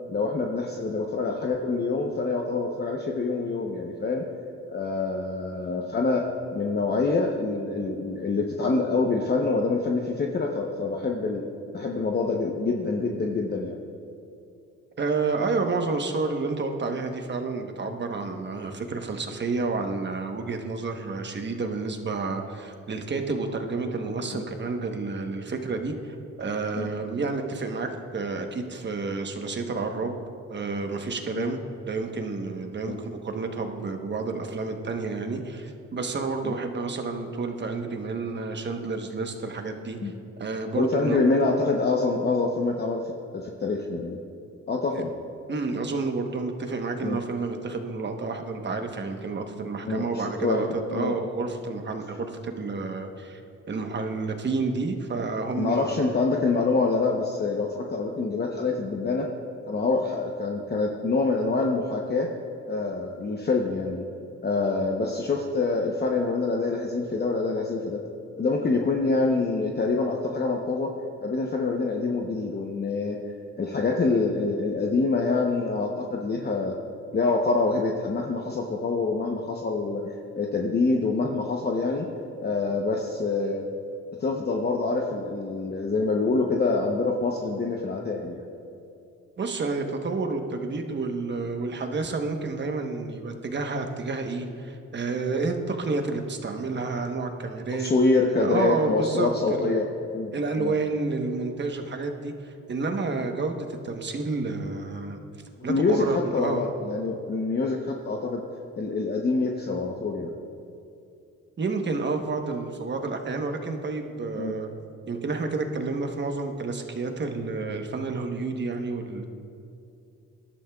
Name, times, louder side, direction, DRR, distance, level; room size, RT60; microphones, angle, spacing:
voice 1, 0.1-4.2 4.7-6.2 6.5-11.4 11.7-13.8 24.3-24.4 26.7-26.9 31.4-31.5 32.9-33.0 36.4-36.5 40.0-40.1 40.8-43.0 43.3-44.2 44.7-45.1 47.0-47.2 49.8-50.6 50.9-51.1 55.6-59.3 59.7-62.3 62.7-64.1 64.4-68.0 68.4-70.9 71.2-73.2 73.6-76.7 77.1-82.1 82.4-83.6 84.2-88.4 97.7-99.9 100.1-100.3 100.6-100.8 105.6-108.4 108.8-110.3 114.4-114.5, left 3 dB, 35° left, 1 dB, 0.9 m, -26 dB
voice 2, 15.0-30.2 30.5-40.1 40.4-41.2 44.9-45.0 45.5-53.4 53.7-56.1 89.4-97.9 98.4-99.7 100.3-105.2 105.6-106.7 111.6-114.7 115.1-119.2, right 3 dB, 35° right, 4 dB, 1.2 m, -30 dB
19.5 x 11.5 x 2.4 m, 2.6 s
cardioid pair, 90°, 30 cm